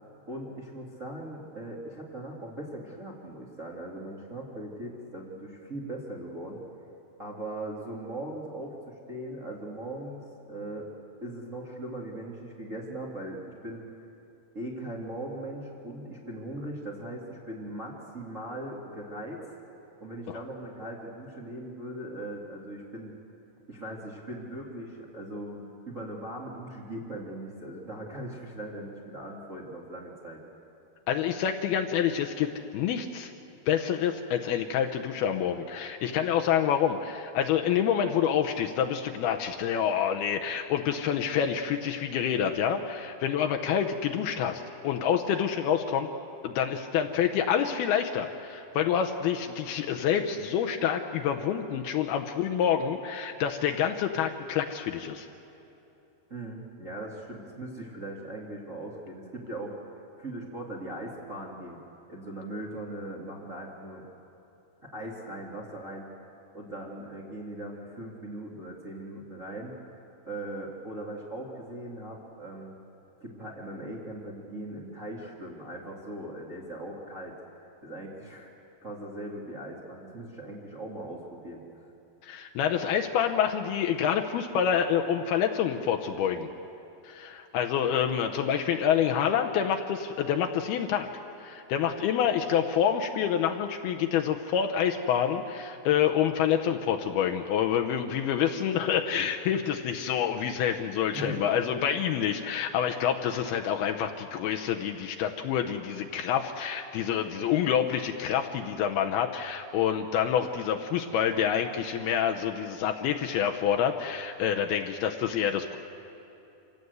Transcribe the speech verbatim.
Und ich muss sagen, äh, ich habe danach auch besser geschlafen, muss ich sagen. Also meine Schlafqualität ist dadurch viel besser geworden. Aber so morgens aufzustehen, also morgens äh, ist es noch schlimmer, wie wenn ich nicht gegessen habe, weil ich bin eh kein Morgenmensch und ich bin hungrig. Das heißt, ich bin maximal gereizt. Und wenn ich dann noch eine kalte Dusche nehmen würde, äh, also ich bin, ich weiß nicht, ich bin wirklich, also über eine warme Dusche geht bei mir nichts. Also da kann ich mich leider nicht mit anfreunden auf lange Zeit. Also ich sag dir ganz ehrlich, es gibt nichts Besseres als eine kalte Dusche am Morgen. Ich kann dir auch sagen, warum. Also in dem Moment, wo du aufstehst, da bist du gnatschig, dann, oh nee, und bist völlig fertig, fühlt sich wie gerädert, ja? Wenn du aber kalt geduscht hast und aus der Dusche rauskommst, dann ist, dann fällt dir alles viel leichter. Weil du hast dich, dich selbst so stark überwunden, schon am frühen Morgen, dass der ganze Tag ein Klacks für dich ist. Hm, ja, das stimmt. Das müsste ich vielleicht eigentlich mal ausprobieren. Es gibt ja auch viele Sportler, die Eisbaden gehen. In so einer Mülltonne machen da einfach nur Eis rein, Wasser rein und dann äh, gehen die dann fünf Minuten oder zehn Minuten rein. Äh, oder was ich auch gesehen habe, ähm, gibt ein paar M M A-Kämpfer, die gehen in Teich schwimmen. Einfach so, der ist ja auch kalt. Das ist eigentlich fast dasselbe wie Eisbaden. Das müsste ich eigentlich auch mal ausprobieren. Na, das Eisbaden machen die gerade Fußballer, äh, um Verletzungen vorzubeugen. Also ähm, zum Beispiel Erling Haaland, der macht das, der macht das jeden Tag. Der macht immer, ich glaube vor dem Spiel oder nach dem Spiel geht er sofort Eisbaden, äh, um Verletzungen vorzubeugen. Aber wie, wie wir wissen, hilft es nicht so, wie es helfen soll scheinbar. Also bei ihm nicht. Aber ich glaube, das ist halt auch einfach die Größe, die, die Statur, die, diese Kraft, diese, diese unglaubliche Kraft, die dieser Mann hat. Und dann noch dieser Fußball, der eigentlich mehr so dieses Athletische erfordert. Äh, da denke ich, dass das eher das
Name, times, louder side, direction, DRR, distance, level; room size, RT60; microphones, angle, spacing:
voice 1, 0.3-6.6 7.2-10.9 11.2-13.9 14.5-19.5 20.0-23.2 23.7-30.4 56.3-59.7 60.2-61.8 62.1-64.0 64.8-66.1 66.5-69.7 70.3-72.8 73.2-77.3 77.8-78.5 78.8-81.6 101.1-101.4, right 1 dB, 30° right, -3 dB, 1.6 m, -39 dB
voice 2, 31.1-33.3 33.7-46.1 46.4-55.3 82.2-86.5 87.0-91.1 91.4-115.8, left 8 dB, 75° left, 4 dB, 2.5 m, -27 dB
27.5 x 17.5 x 8.1 m, 2.9 s
omnidirectional pair, 5.0 m